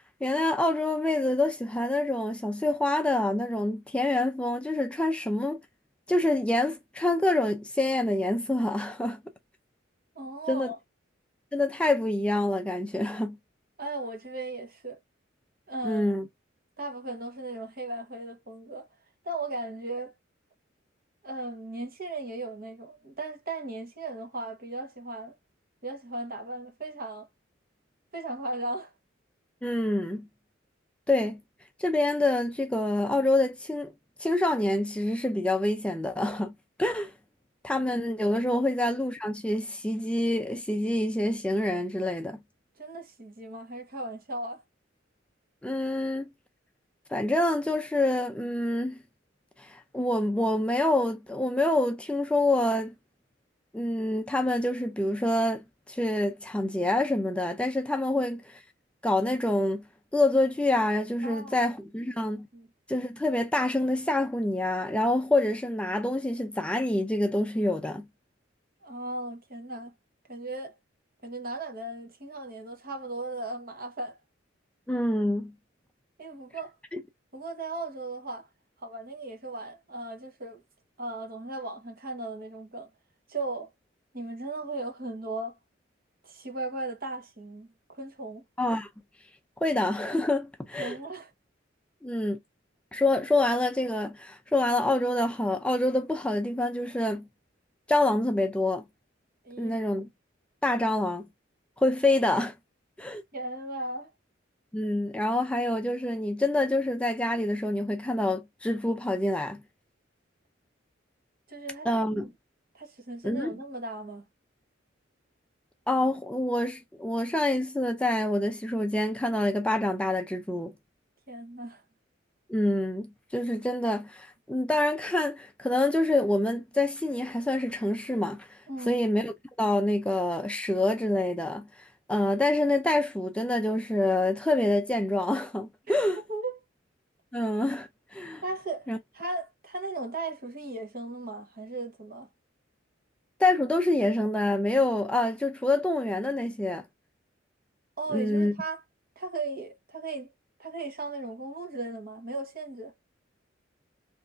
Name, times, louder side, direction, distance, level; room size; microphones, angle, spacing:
voice 1, 0.2-5.6 6.1-9.2 10.5-10.7 11.5-13.4 15.8-16.3 29.6-30.3 31.1-31.4 31.8-33.9 34.2-36.5 36.8-37.1 37.6-42.4 45.6-46.3 47.1-49.0 49.6-52.9 53.7-58.6 59.0-59.8 60.1-62.5 62.9-68.1 74.9-75.5 76.9-77.0 88.6-88.9 89.6-91.0 92.0-92.4 92.9-97.3 97.9-98.8 99.6-100.1 100.6-101.3 101.8-102.5 103.0-103.2 104.7-109.6 111.8-112.3 113.2-113.6 115.9-120.7 122.5-128.6 128.9-131.7 132.1-136.2 137.3-138.4 138.9-139.0 143.4-146.8 148.1-148.5, left 1 dB, 5° left, 0.4 m, -26 dB
voice 2, 10.1-10.8 13.8-15.0 15.7-16.1 16.8-18.9 19.2-20.1 21.2-25.3 25.8-27.3 28.1-28.9 42.8-44.6 58.1-58.3 61.2-61.7 62.5-62.7 68.8-69.9 70.3-70.8 71.2-74.2 76.2-76.7 77.3-78.5 78.8-80.6 81.0-82.9 83.3-83.7 84.1-85.6 86.2-88.4 90.8-91.3 99.4-99.8 103.3-104.1 111.5-111.9 112.1-112.3 112.7-114.2 121.3-121.8 128.7-129.0 135.9-136.0 136.3-136.6 138.4-138.9 139.1-142.3 148.0-148.8 149.2-150.3 150.6-152.9, right 2 dB, 50° right, 1.2 m, -36 dB
3.5 x 2.9 x 2.5 m
head